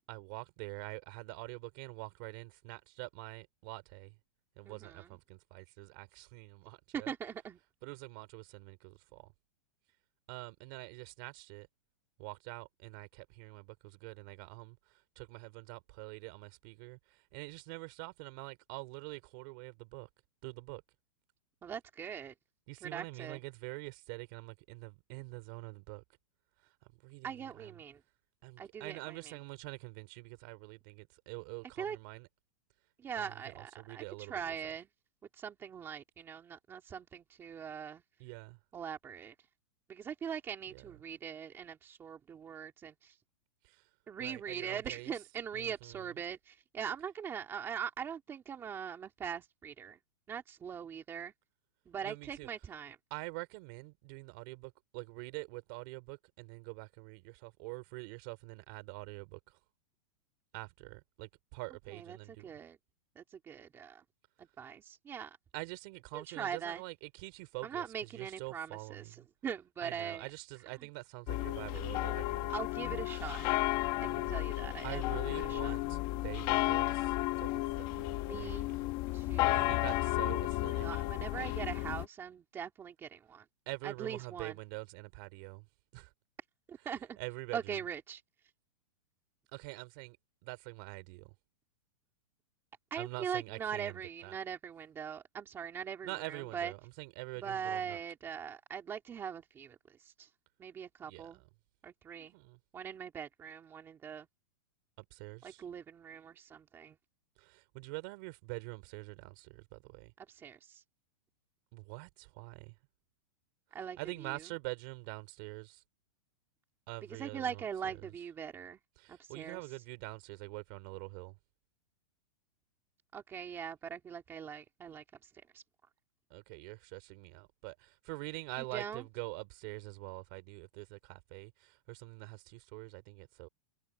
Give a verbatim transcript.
I walked there. I had the audiobook in, walked right in, snatched up my latte. It wasn't mm-hmm. a pumpkin spice. It was actually a matcha. But it was like matcha with cinnamon because it was fall. Um, and then I just snatched it, walked out, and I kept hearing my book was good. And I got home, took my headphones out, played it on my speaker, and it just never stopped. And I'm like, oh, literally a quarter way of the book, through the book. Well, that's good. You see Productive. What I mean? Like, it's very aesthetic, and I'm like in the in the zone of the book. I'm reading. I get what you mean. I'm, I do. I, I'm just saying, I'm trying to convince you because I really think it's it'll, it'll calm like, your mind. Yeah, I, I, I could try it with something light, you know, not not something too uh yeah elaborate. Because I feel like I need yeah. to read it and absorb the words and reread right, it and, and reabsorb mm-hmm. it. Yeah, I'm not gonna. I I don't think I'm a I'm a fast reader. Not slow either. But no, I take too. my time. I recommend doing the audiobook, like read it with the audiobook and then go back and read it yourself, or read it yourself and then add the audiobook after, like part okay, or page. That's and then a do... good. That's a good uh, advice. Yeah. I just think it calms you. It doesn't that. like it keeps you focused. I'm not making any promises, but I, I, I just I think that sounds like your vibe. I'll give it a shot. I can tell you that. I, I really want Baby Me too. That's so. Whenever I get a house, I'm definitely getting one. Every At room least will have one. bay windows and a patio. Every bedroom. Okay, Rich. Okay, I'm saying that's like my ideal. I I'm feel like not, not every not every window. I'm sorry, not every. Not room, every window. But, I'm saying every bedroom. But uh, I'd like to have a few at least, maybe a couple yeah. or three. Hmm. One in my bedroom, one in the upstairs, like living room or something. Would you rather have your bedroom upstairs or downstairs? By the way, upstairs. What? Why? I like. I think view. master bedroom downstairs. Because I feel like upstairs. I like the view better upstairs. Well, you can have a good view downstairs. Like, what if you're on a little hill? Okay, yeah, but I feel like I like I like upstairs more. Okay, you're stressing me out. But for reading, I you like don't? to go upstairs as well. If I do, if there's a cafe or something that has two stories, I think it's so.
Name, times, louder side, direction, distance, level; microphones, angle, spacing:
voice 1, 0.1-4.2 4.6-7.1 7.8-9.3 10.3-11.7 12.2-20.1 20.4-20.8 22.7-26.0 27.0-27.8 28.4-32.3 33.2-34.4 38.2-38.6 40.7-40.9 43.6-43.8 44.2-45.1 45.5-46.1 52.0-52.5 53.1-59.6 60.5-62.5 65.5-69.3 69.8-72.5 73.9-74.3 74.8-78.8 79.4-80.9 83.7-85.7 85.9-86.1 87.2-87.8 89.5-90.2 90.4-91.3 93.0-94.4 96.0-98.0 101.1-101.4 102.2-102.6 105.0-105.6 107.4-110.1 111.7-112.8 114.0-115.8 116.9-117.6 118.0-118.1 119.0-121.4 126.3-133.5, right 27 dB, 35° right, 3.5 m, -45 dB
voice 2, 4.7-5.1 6.9-7.6 21.6-22.3 22.8-23.4 27.2-28.0 28.6-29.4 31.8-32.0 33.0-34.9 35.3-38.0 38.7-39.3 39.9-43.2 44.1-50.0 50.3-51.3 51.9-53.0 61.9-62.8 63.2-64.0 64.6-65.4 66.1-66.8 67.6-70.3 72.5-73.5 74.0-75.7 78.2-78.7 79.1-79.8 80.7-83.4 83.8-84.5 86.7-87.2 87.5-88.2 92.9-96.7 97.4-100.3 100.6-101.4 101.8-102.3 102.7-104.3 105.4-107.0 110.2-110.8 113.7-114.4 117.1-118.8 119.1-119.6 123.1-125.6 128.6-129.0, right 7 dB, 15° right, 2.6 m, -42 dB
sound 1, 71.3-82.1, left 18 dB, 25° left, 1.5 m, -33 dB
supercardioid pair, 170°, 18 cm